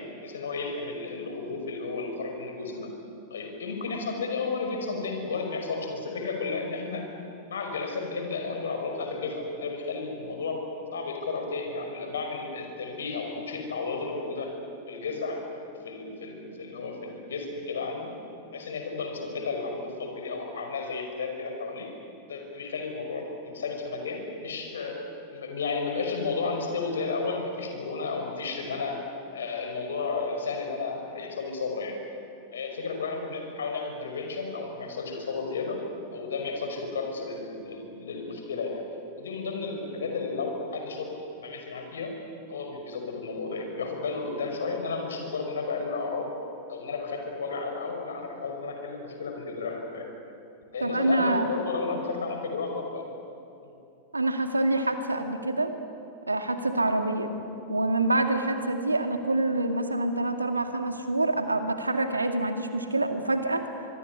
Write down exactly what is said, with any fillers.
بحيث إن هو يحمي ال الغضروف اللي جوّه اللي خرج من الجزء ده. طيب إيه ممكن يحصل تاني؟ آه وارد يحصل تاني، وارد ما يحصلش، بس الفكرة كلّها إن إحنا مع الجلسات بنبدأ نقوي العضلات بتاعة الجفن، فده بيخلّي إن الموضوع صعب يتكرر تاني. باعمل باعمل تنبيه أو تنشيط للعضلات اللي موجودة في الجذع أو في ال في ال في اللي هو في الجسم كده عنده، بحيث إن هي تفضل مثبّتة العضلات الصلبة دي أو عاملة زي حزام كده حواليه. ده بيخلّي الموضوع يبقى ثابت في مكانه، مش م يعني ما يبقاش الموضوع unstable زي الأول، ما فيش مرونة أو ما فيش إن أنا آآ الموضوع سهل إن أنا يحصل لي إصابة يعني. هي الفكرة كلّها إن إحنا بنحاول نعمل prevention أو إن ما يحصلش إصابة زيادة، أو ده ما يحصلش recurrence لل لل للمشكلة يعني. ودي من ضمن الحاجات اللي لو حد شاطر ماشي معاه فيها، هو بيضبّط الموضوع ده يعني، بياخد باله لقدّام شوية إن أنا مش مجرد إن أنا باقلل عضلة أو إن أنا باخفف وجع أو، أو، لأ أنا باحاول إن أنا أحل المشكلة من جذرها فاهم؟ لإن طب في الأغلب أنا برضه لمّا دخلت عملت جراحة ف إمم. أنا حصل لي حادثة قبل كده، آآ حادثة عربية، ومن بعد الحادثة دي أنا كل مثلًا تلات، أربع، خمس شهور أ أتحرك عادي ما عنديش مشكلة، وفجأة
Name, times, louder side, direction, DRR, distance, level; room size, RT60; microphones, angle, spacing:
voice 1, 0.2-2.9 3.3-7.1 7.5-10.6 10.9-14.5 14.9-18.1 18.5-21.9 22.3-24.9 25.3-29.0 29.3-31.9 32.5-35.8 36.1-38.8 39.2-42.1 42.5-46.3 46.7-50.1 50.7-53.1 53.6-53.7, left 4 dB, 65° left, 3 dB, 6.0 m, -33 dB
voice 2, 50.8-51.5 54.1-55.7 56.3-57.3 57.7-63.7, right 2 dB, 80° right, 6 dB, 2.2 m, -26 dB
25.0 x 23.0 x 9.8 m, 2.7 s
figure-of-eight pair, 90°, 0 cm